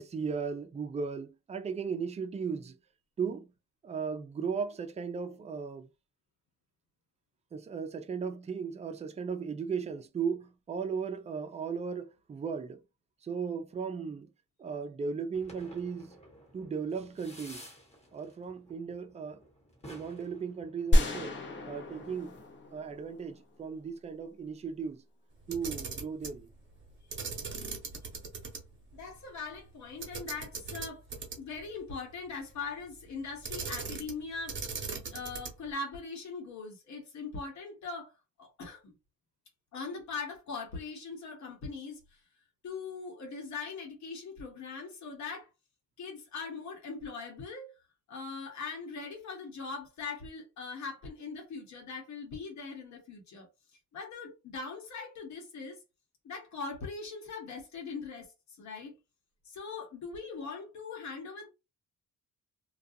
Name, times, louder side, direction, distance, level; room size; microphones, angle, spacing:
voice 1, 0.0-2.8 3.2-3.5 3.8-5.9 7.5-12.8 13.2-14.3 14.6-16.2 16.5-17.7 18.1-19.4 19.9-21.4 21.7-22.4 22.7-25.0 25.5-26.5, right 6 dB, 20° right, 0.4 m, -36 dB
sound 1, 15.3-22.4, equal, 20° left, 1.3 m, -53 dB
sound 2, 20.9-23.8, equal, 40° left, 0.8 m, -29 dB
Camera, 25.4-26.4 27.1-28.6 28.9-29.0 30.0-31.6 33.4-34.2 34.5-35.7, right 5 dB, 40° right, 1.0 m, -39 dB
voice 2, 28.9-31.0 31.4-34.6 35.1-38.1 38.4-38.9 39.7-42.2 42.6-45.5 46.0-47.7 48.1-53.5 53.9-55.8 56.2-58.9 59.4-61.5, left 4 dB, 65° left, 1.1 m, -41 dB
2.4 x 2.3 x 2.7 m
cardioid pair, 90°, 30 cm